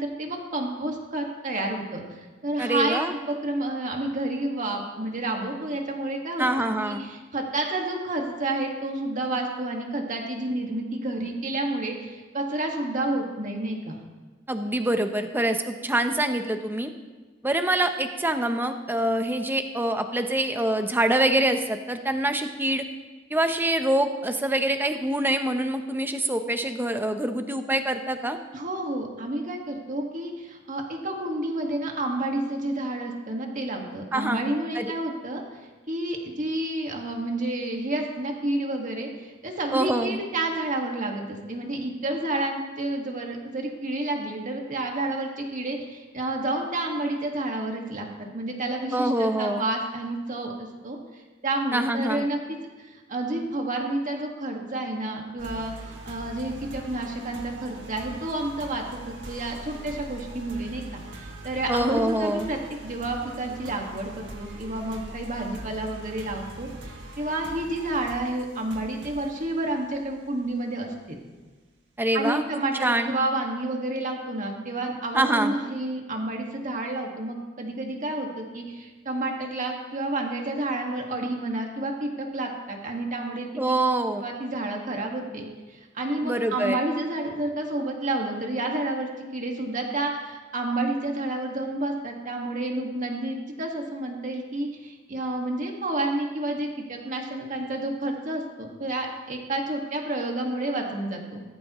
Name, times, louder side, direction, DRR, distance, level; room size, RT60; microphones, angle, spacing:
voice 1, 0.0-3.0 3.3-6.5 6.8-14.0 28.5-35.4 35.9-71.2 72.1-83.8 84.2-101.4, right 2 dB, 40° right, 1 dB, 1.8 m, -30 dB
voice 2, 2.6-3.1 6.4-7.0 14.5-16.9 17.4-22.8 23.3-28.4 34.1-34.5 34.7-34.9 39.7-40.2 48.9-49.6 51.7-52.3 61.7-62.5 72.0-72.4 72.8-73.2 75.1-75.6 83.6-84.2 86.2-86.8, right 1 dB, 10° right, 7 dB, 0.8 m, -25 dB
sound 1, 55.4-71.2, right 2 dB, 65° right, 1.9 m, -42 dB
15.5 x 14.0 x 3.1 m, 1.3 s
head